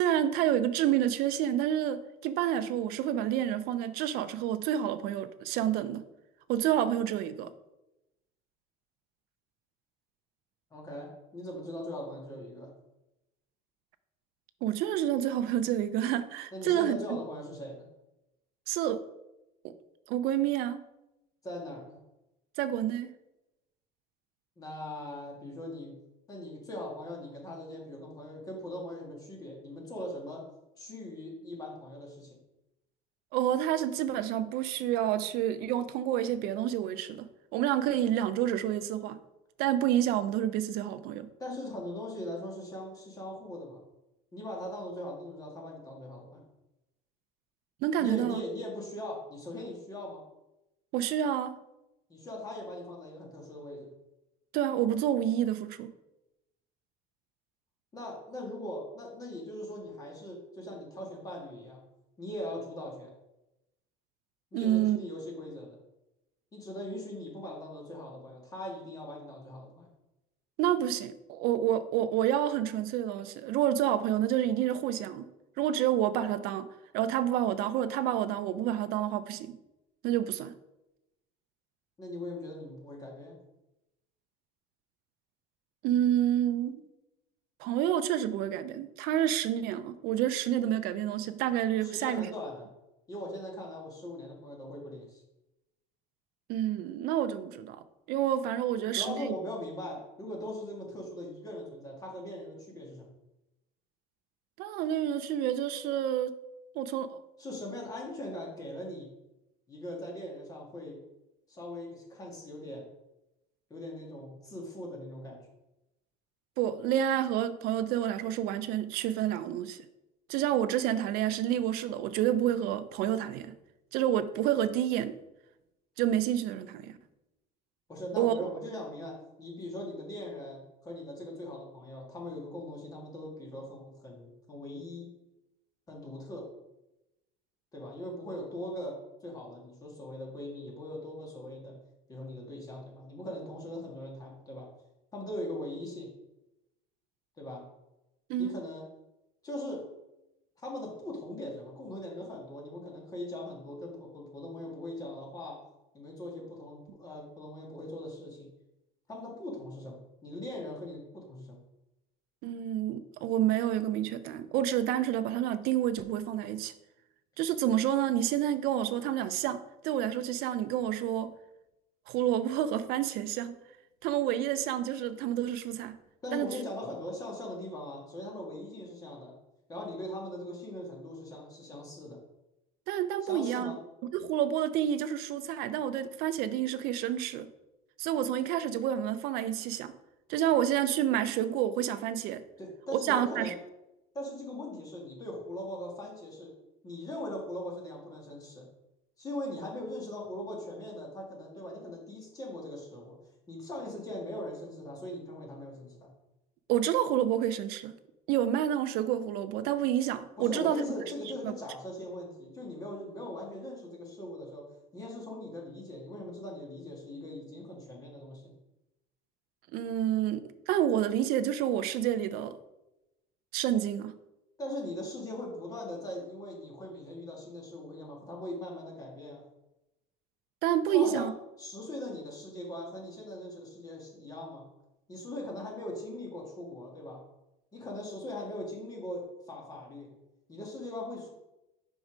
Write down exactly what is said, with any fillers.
虽然它有一个致命的缺陷，但是一般来说，我是会把恋人放在至少是和我最好的朋友相等的。我最好的朋友只有一个，OK，你怎么知道最好的朋友只有一个？我确实知道最好朋友只有一个，那你这个现在最好的很朋友是谁呢？是我闺蜜啊，在哪儿呢？在国内。那比如说你，那你最好的朋友，你跟他之间，比如跟朋友跟普通朋友有什么区别？你们做了什么趋于一般朋友的事情？我和他是基本上不需要去用通过一些别的东西维持的，我们俩可以两周只说一次话，但不影响我们都是彼此最好的朋友。但是很多东西来说是相是相互的嘛。你把他当做最好，你怎么知道他把你当最好的朋友？能感你觉到啊，也你也你也不需要，你首先你需要吗？我需要啊，你需要他也把你放在一个很特殊的位置。对啊，我不做无意义的付出。那那如果那那也就是说，你还是就像你挑选伴侣一样，你也要主导权，你也能制定嗯，游戏规则的。你只能允许你不把他当做最好的朋友，他一定要把你当最好的朋友。那不行，我我我我要很纯粹的东西。如果是最好朋友，那就是一定是互相。如果只有我把他当，然后他不把我当，或者他把我当，我不把他当的话，不行，那就不算。那你为什么觉得你们不会改变？嗯，朋友确实不会改变，他是十年了，我觉得十年都没有改变的东西，大概率十年下一个十，很短的，以我现在看来，我十五年的朋友都会不联系。嗯，那我就不知道了，因为我反正我觉得十年，主要是我没有明白，如果都是这么特殊的一个人存在，他和恋人的区别是什么？当然恋人的区别就是我从是什么样的安全感给了你一个在恋人上会稍微看似有点有点那种自负的那种感觉？不恋爱和朋友对我来说是完全区分两个东西。就像我之前谈恋爱是立过誓的，我绝对不会和朋友谈恋爱，就是我不会和第一眼就没兴趣的人谈恋爱。不是，那我就我就想明白，你比如说你的恋人和你的这个最好的朋友，他们有个共同性，他们都比如说很很很唯一、很独特，对吧？因为不会有多个最好的，你说所谓的闺蜜，也不会有多个所谓的，比如说你的对象，对吧？你不可能同时跟很多人谈，对吧？他们都有一个唯一性，对吧？你可嗯，能就是他们的不同点是什么？共同点有很多，你们可能可以讲很多跟普普普通朋友不会讲的话，你们做一些不同呃普通朋友不会做的事情。他们的不同是什么？你的恋人和你的不同是什么？嗯，我没有一个明确答案，我只是单纯的把他们俩定位就不会放在一起。就是怎么说呢？你现在跟我说他们俩像，对我来说就像你跟我说胡萝卜和番茄像，他们唯一的像就是他们都是蔬菜，但是我给你但是只讲了很多相像的地方啊。首先，他们唯一性是像的，然后你对他们的这个信任程度是相是相似的，但但不一样。相似吗？我对胡萝卜的定义就是蔬菜，但我对番茄的定义是可以生吃，所以我从一开始就不会把它们放在一起想。就像我现在去买水果，我会想番茄，对，但我是有想买。可能，但是这个问题是你对胡萝卜和番茄是你认为的胡萝卜是那样不能生吃，是因为你还没有认识到胡萝卜全面的，它可能对吧？你可能第一次见过这个食物，你上一次见没有人生吃它，所以你认为它没有生吃它。我知道胡萝卜可以生吃，有卖那种水果胡萝卜，但不影响。不是，我知道它们我这是这个就是个假设性问题，就你没有没有完全认识这个事物的时候，你也是从你的理解，你为什么知道你的理解是一个已经很全面的东西呢？嗯，但我的理解就是我世界里的圣经啊。但是你的世界会不断的在，因为你会每天遇到新的事物，要么它会慢慢的改变啊。但不影响。就好像十岁的你的世界观和你现在认识的世界是一样吗？你十岁可能还没有经历过出国，对吧？你可能十岁还没有经历过法法律，你的世界观会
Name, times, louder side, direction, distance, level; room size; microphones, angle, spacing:
voice 1, 0.0-6.0 6.5-7.5 14.6-17.0 18.7-19.0 19.6-19.7 20.1-20.8 22.6-23.1 33.3-39.2 39.6-41.3 47.8-48.4 50.9-51.5 54.5-55.9 64.5-65.0 70.6-75.2 75.6-76.7 76.9-79.6 80.0-80.5 85.8-86.8 87.6-92.3 96.5-97.8 98.1-99.3 104.6-106.3 106.8-107.2 116.6-119.8 120.3-123.5 123.9-125.2 126.0-126.9 128.2-128.4 148.3-148.6 162.4-166.7 167.4-171.3 172.1-173.5 174.0-176.0 176.3-176.5 182.9-183.8 184.1-187.5 188.0-189.9 190.3-192.4 192.9-193.5 206.7-207.9 208.3-210.8 211.4-211.5 219.7-222.6 223.5-224.2 230.6-231.3, right 11 dB, 60° right, 0.5 m, -29 dB
voice 2, 10.7-12.7 16.5-17.9 21.4-22.0 24.6-25.9 26.3-30.4 30.8-32.4 41.4-43.8 44.3-46.4 48.0-50.2 52.1-53.9 57.9-61.8 62.2-63.1 64.5-65.8 66.5-69.9 82.0-83.4 91.8-92.7 93.1-95.2 99.0-103.1 107.4-109.1 109.7-111.0 111.5-112.9 113.7-115.4 127.9-135.1 135.9-136.5 137.7-139.0 139.2-141.8 142.1-144.7 145.1-146.1 147.4-147.6 148.4-148.9 149.4-149.8 150.6-155.6 155.9-158.5 159.1-160.0 160.2-161.6 176.2-179.3 179.7-182.2 183.2-183.8 192.6-193.5 194.1-196.5 196.8-198.7 199.2-203.2 203.5-206.1 210.4-214.6 214.9-218.5 224.6-229.4 230.9-231.3 231.6-234.6 235.1-237.2 237.7-240.1 240.5-241.3, left 1 dB, 20° left, 1.8 m, -40 dB
5.3 x 4.7 x 5.0 m
cardioid pair, 150°, 17 cm